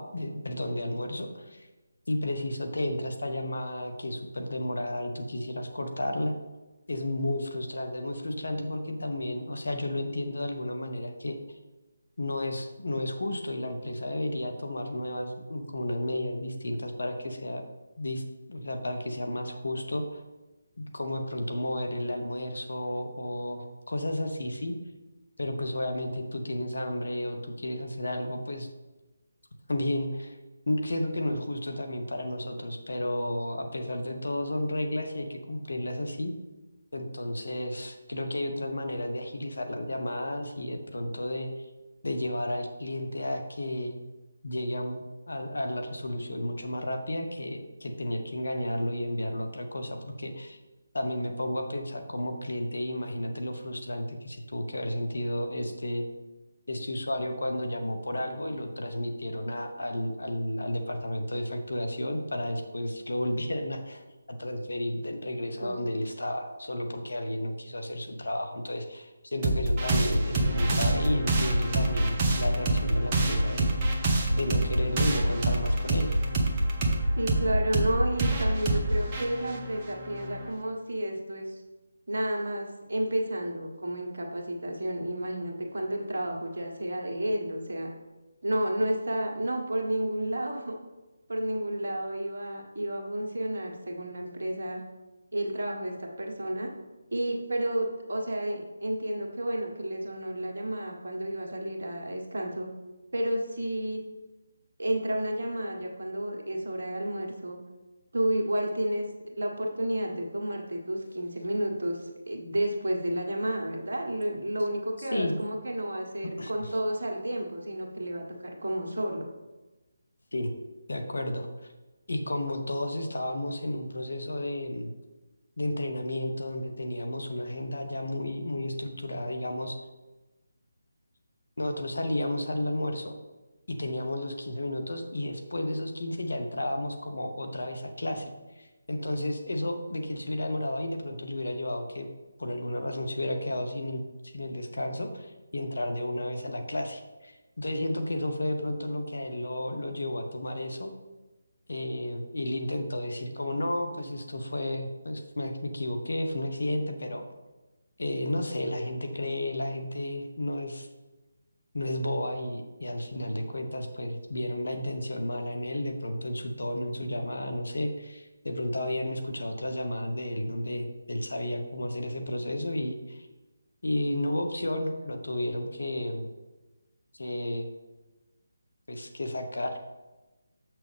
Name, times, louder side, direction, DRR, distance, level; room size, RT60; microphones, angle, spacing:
voice 1, 0.0-1.7 2.1-6.3 6.9-11.6 12.2-17.6 18.0-18.2 18.5-20.2 20.8-24.7 25.4-28.7 29.7-30.4 30.7-36.3 36.9-41.5 42.0-44.0 44.4-50.6 50.9-56.0 56.7-64.0 64.3-73.7 74.3-76.1 115.1-115.4 116.4-116.7 120.3-120.5 120.9-121.7 122.1-124.9 125.6-129.8 131.6-133.1 133.7-142.1 142.4-150.9 151.7-157.2 158.0-160.9 161.7-173.3 173.8-176.3 177.2-177.7 178.9-179.8, left 1 dB, 65° left, 5 dB, 1.1 m, -32 dB
sound 1, 69.4-80.5, right 1 dB, 25° right, 1.0 m, -26 dB
voice 2, 77.2-81.6 82.1-87.9 88.4-90.8 91.3-94.8 95.3-96.7 97.1-102.7 103.1-104.0 104.8-107.6 108.1-119.3, right 1 dB, 60° right, 0 dB, 1.6 m, -31 dB
7.5 x 6.1 x 3.5 m, 1.1 s
figure-of-eight pair, 155°, 0 cm